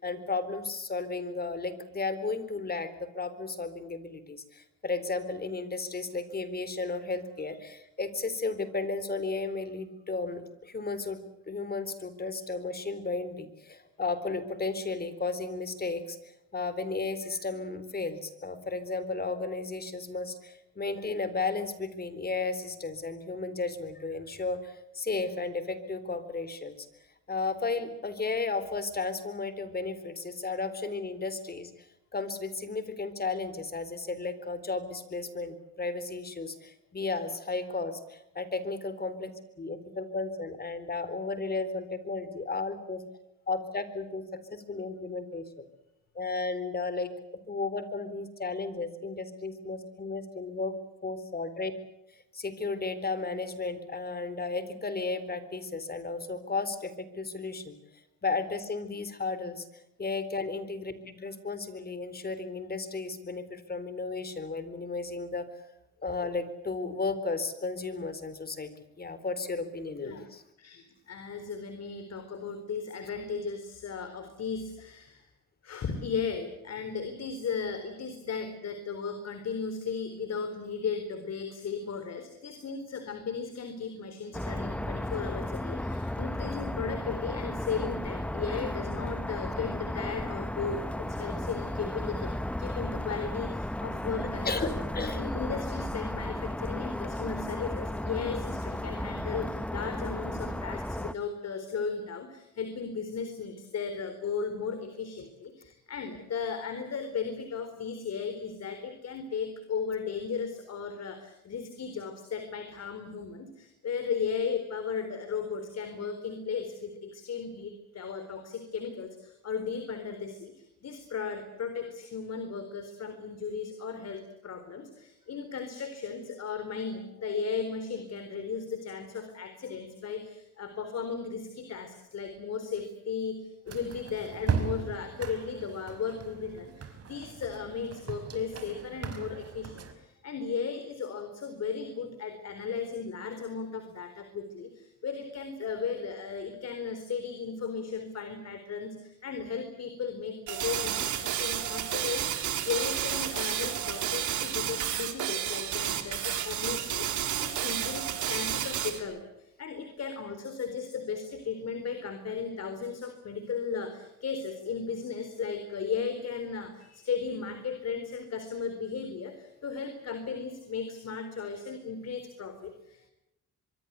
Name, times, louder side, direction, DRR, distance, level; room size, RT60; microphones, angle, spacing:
voice 1, 0.0-11.2 11.5-26.9 27.3-39.3 39.6-43.0 43.5-45.6 46.1-50.8 51.0-51.7 52.1-57.8 58.2-65.5 66.0-68.7 69.0-70.4 94.4-95.2, left 3 dB, 30° left, 13 dB, 4.0 m, -34 dB
voice 2, 70.6-75.3 75.6-92.3 92.6-94.6 95.2-173.1, left 6 dB, 55° left, 8 dB, 4.1 m, -36 dB
sound 1, 84.3-101.1, left 1 dB, 5° left, 1.0 m, -34 dB
sound 2, 133.7-139.9, right 6 dB, 50° right, 5.3 m, -37 dB
sound 3, 150.5-159.0, right 10 dB, 75° right, 3.7 m, -31 dB
25.0 x 23.5 x 8.3 m, 0.85 s
cardioid pair, 90°, 30 cm